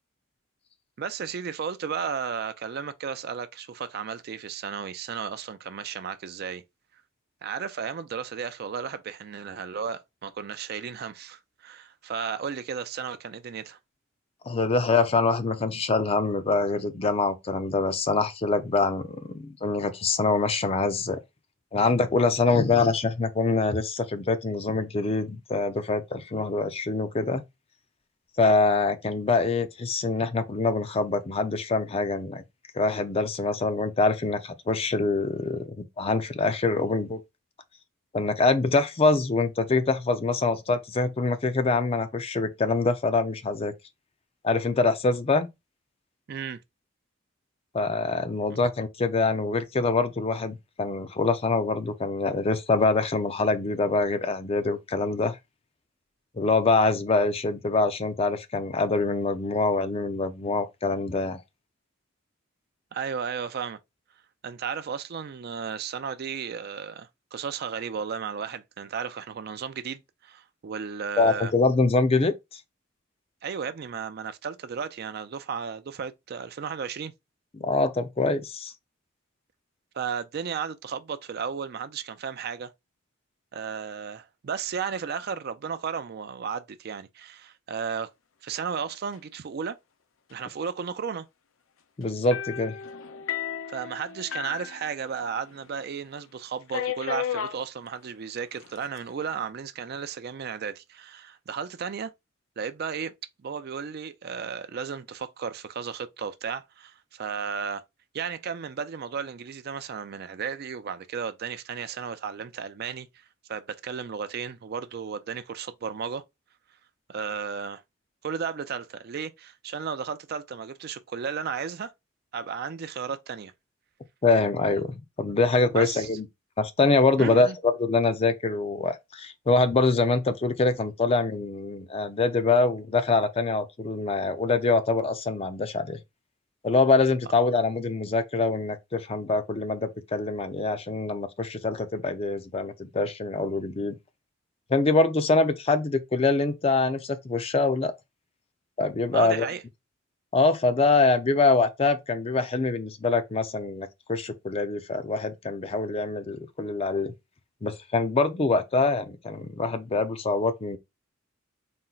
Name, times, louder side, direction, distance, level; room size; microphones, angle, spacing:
voice 1, 1.0-6.6 7.4-13.8 46.3-46.6 62.9-63.8 64.4-71.5 73.4-77.1 79.9-82.7 83.5-88.1 88.4-89.8 90.3-91.3 93.7-102.1 102.6-103.1 103.4-107.8 108.1-113.1 113.5-116.2 117.1-117.8 118.2-121.9 122.3-123.5 125.7-126.1 127.2-127.6 149.1-149.6, right 6 dB, 50° right, 0.4 m, -34 dB
voice 2, 14.5-21.2 21.7-27.4 28.4-32.4 32.7-37.2 38.1-43.7 44.4-45.5 47.7-55.4 56.4-61.4 71.2-72.3 77.6-78.7 92.0-92.8 124.2-126.3 126.6-136.0 136.6-144.0 144.7-147.9 148.8-149.5 150.3-157.1 157.6-160.8, left 3 dB, 30° left, 0.4 m, -24 dB
sound 1, 92.3-95.5 95.8-95.9 96.7-97.6 98.5-99.0, left 8 dB, 80° left, 0.5 m, -34 dB
4.3 x 2.1 x 3.8 m
head